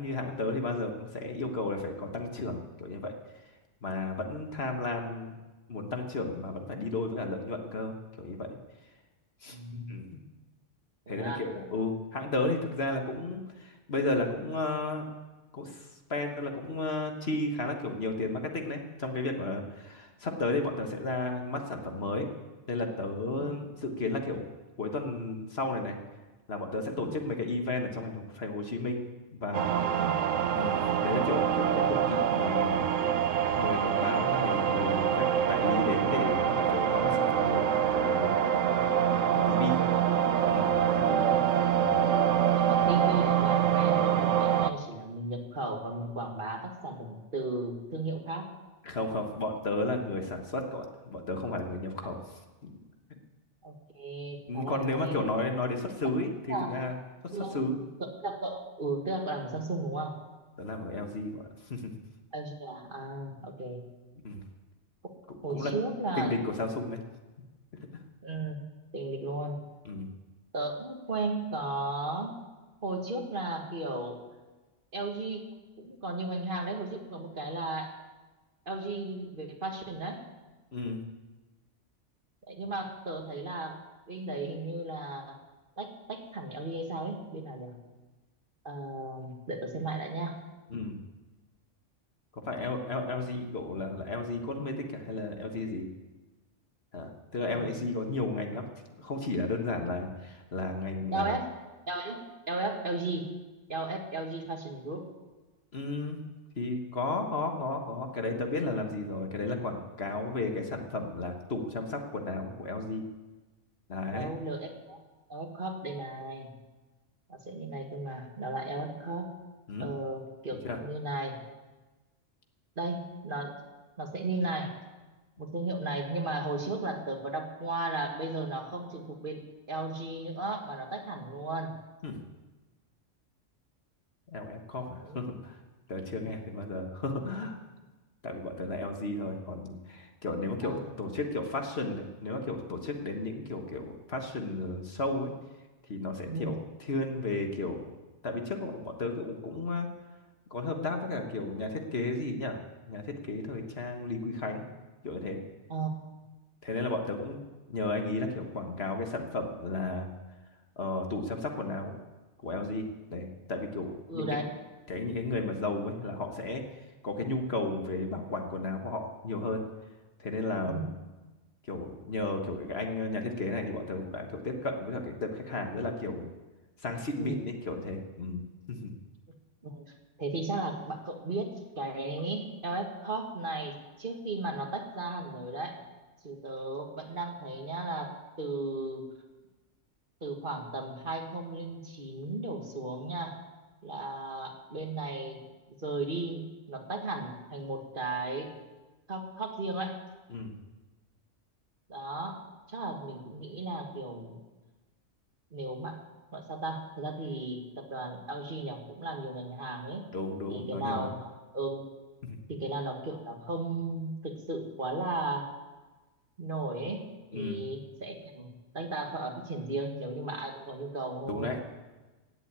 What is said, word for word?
như hãng tớ thì bao giờ cũng sẽ yêu cầu là phải có tăng trưởng kiểu như vậy, mà vẫn tham lam muốn tăng trưởng mà vẫn phải đi đôi với cả lợi nhuận cơ, kiểu như vậy. Ừ. Thế nên là kiểu À, ừ, hãng tớ thì thực ra là cũng bây giờ là cũng ờ, cũng spend, tức là cũng ờ, chi khá là kiểu nhiều tiền marketing đấy, trong cái việc mà sắp tới thì bọn tớ sẽ ra mắt sản phẩm mới, nên là tớ dự kiến là kiểu cuối tuần sau này này là bọn tớ sẽ tổ chức mấy cái event ở trong thành phố thành phố Hồ Chí Minh, và ờ, đấy là kiểu kiểu cái hội nghị mà mời quảng bá này, mời các đại lý đến để mà kiểu nói về sản phẩm của của của Vi. Ừ, kiểu như vậy. ờ, cái ý định làm cái hội nghị này chỉ là mình nhập khẩu và mình quảng bá các sản phẩm từ thương hiệu khác. Không không, bọn tớ là người sản xuất, bọn bọn tớ không phải là người nhập khẩu. Ok, Ừ, khá là còn nếu mà kiểu hay. nói nói đến xuất xứ ý, thì thực Là ra xuất xuất xứ cậu tức là cậu ừ tức là cậu làm Samsung đúng không? tớ làm ở lờ giê bọn ạ. À, à ok. Ừ, cũng, Hồi cũng là trước tình địch là của Samsung đấy. ừ, tình địch luôn. Ừ. Tớ cũng quen có, hồi trước là kiểu lờ giê cũng có nhiều ngành hàng đấy, hồi trước cũng có một cái là lờ giê về fashion đấy. Ừ. Đấy, nhưng mà tớ thấy là bên đấy hình như là tách tách hẳn lờ giê hay sao ấy, bên nào nhỉ? Ờ, để tớ xem lại đã nha. Ừ. Có phải L, L, lờ giê kiểu là là lờ giê Cosmetics à? Hay là lờ giê gì? À, tức là lờ giê có nhiều ngành lắm, không chỉ là đơn giản là là ngành ờ, LF LF LF LG LF lờ giê Fashion Group. ừ, thì có có có có cái đấy tớ biết là làm gì rồi, cái đấy là quảng cáo về cái sản phẩm là tủ chăm sóc quần áo của lờ giê đấy. Đâu lờ ép lờ ép Corp đây này, nó sẽ như này cơ mà, đó là lờ ép Corp. Ừ. ờ, Kiểu Thấy chưa? như này đây, nó nó sẽ như này, một thương hiệu này, nhưng mà hồi trước là tớ có đọc qua là bây giờ nó không trực thuộc bên lờ giê nữa mà nó tách hẳn luôn. Ừ. em em có tớ chưa nghe thì bao giờ tại vì bọn tớ là lờ giê thôi, còn kiểu nếu mà kiểu tổ chức kiểu fashion ấy, nếu mà kiểu tổ chức đến những kiểu kiểu fashion show ấy, thì nó sẽ kiểu Ừ. thiên về kiểu, tại vì trước bọn tớ cũng cũng ờ, có hợp tác với cả kiểu nhà thiết kế gì nhỉ, nhà thiết kế thời trang Lý Quý Khánh, kiểu như thế. Ờ. Thế nên là bọn tớ cũng nhờ anh ý là kiểu quảng cáo cái sản phẩm là ờ, tủ chăm sóc quần áo của lờ giê đấy, tại vì kiểu Ừ những cái đấy. cái những cái người mà giàu ấy là họ sẽ có cái nhu cầu về bảo quản quần áo của họ nhiều hơn, thế nên Ừ. là kiểu nhờ kiểu cái anh nhà thiết kế này thì bọn tớ đã kiểu tiếp cận với cả cái tệp khách hàng rất là kiểu sang xịn mịn Ừ. ấy, kiểu thế. Ừ. Ừ. Thế thì chắc là bạn cậu biết cái lờ ép Corp này trước khi mà nó tách ra hẳn rồi đấy, chứ tớ vẫn đang thấy nhá là từ từ khoảng tầm hai không không chín đổ xuống nha, là bên này rời đi, nó tách hẳn thành một cái Corp, Corp riêng ấy. Ừ. Đó, chắc là mình cũng nghĩ là kiểu nếu mà gọi sao ta, thật ra thì tập đoàn lờ giê nhỉ cũng làm nhiều ngành hàng ấy, Đúng thì đúng, cái nó nhiều lắm. nào ừ, thì cái nào nó kiểu nó không thực sự quá là nổi ấy Ừ. thì sẽ tách ra và phát triển riêng nếu như mà ai cũng có nhu cầu Đúng thôi. đấy.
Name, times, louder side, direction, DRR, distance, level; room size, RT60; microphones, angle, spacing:
voice 1, 0.0-3.1 3.8-5.3 5.7-8.6 9.4-10.2 11.1-15.1 15.5-22.3 22.7-24.5 24.8-26.0 26.5-29.0 29.4-30.1 30.5-32.9 33.5-38.3 39.3-39.8 40.4-41.2 41.8-41.9 48.8-52.2 52.6-52.7 54.5-56.9 57.5-57.8 60.6-61.4 61.7-61.9 64.2-64.4 65.3-65.7 66.1-67.0 69.8-70.1 80.7-81.0 90.7-91.0 92.4-95.8 96.9-98.7 99.0-101.4 105.7-106.2 106.6-113.0 113.9-114.3 119.7-119.9 120.6-120.8 132.0-132.2 134.3-135.5 135.9-137.6 138.2-145.3 145.9-146.6 146.9-147.9 148.2-149.9 150.5-152.6 152.9-154.6 155.0-155.4 156.6-160.1 160.8-162.0 162.4-164.4 164.9-166.6 167.0-169.6 170.2-170.9 171.7-176.3 176.8-178.4 178.7-178.9 200.3-200.5 210.1-211.1 212.2-212.4 217.3-217.7 221.3-221.6, left 2 dB, 55° left, 4 dB, 1.7 m, -33 dB
voice 2, 9.5-10.0 11.1-11.4 23.3-23.5 26.9-27.1 30.0-30.2 41.1-41.3 42.5-48.5 53.6-55.3 56.5-56.8 57.3-57.7 58.0-60.1 62.3-63.8 65.4-66.3 68.2-68.6 68.9-69.6 70.5-72.3 72.8-74.2 74.9-75.5 75.8-77.9 78.7-80.2 82.5-83.8 84.1-85.4 85.8-87.8 88.7-90.4 97.5-97.8 101.1-101.5 101.9-103.3 103.7-105.1 114.1-115.0 115.3-116.5 117.3-119.3 119.8-121.4 122.8-123.6 124.0-124.7 125.4-129.4 129.7-131.7 134.8-135.2 136.2-136.3 140.6-140.9 146.3-146.5 155.7-155.9 164.1-164.4 170.6-170.9 177.2-177.4 179.6-179.9 180.2-185.8 186.2-189.1 190.2-193.4 193.8-195.4 195.8-198.6 199.1-200.0 201.9-202.4 202.7-204.4 205.5-206.0 206.3-210.1 210.5-211.8 212.5-215.5 216.4-221.6, right 2 dB, 45° right, 3 dB, 1.8 m, -35 dB
sound 1, 29.5-44.7, right 9 dB, 90° right, 1.1 m, -25 dB
16.5 x 7.9 x 8.8 m, 1.2 s
omnidirectional pair, 1.3 m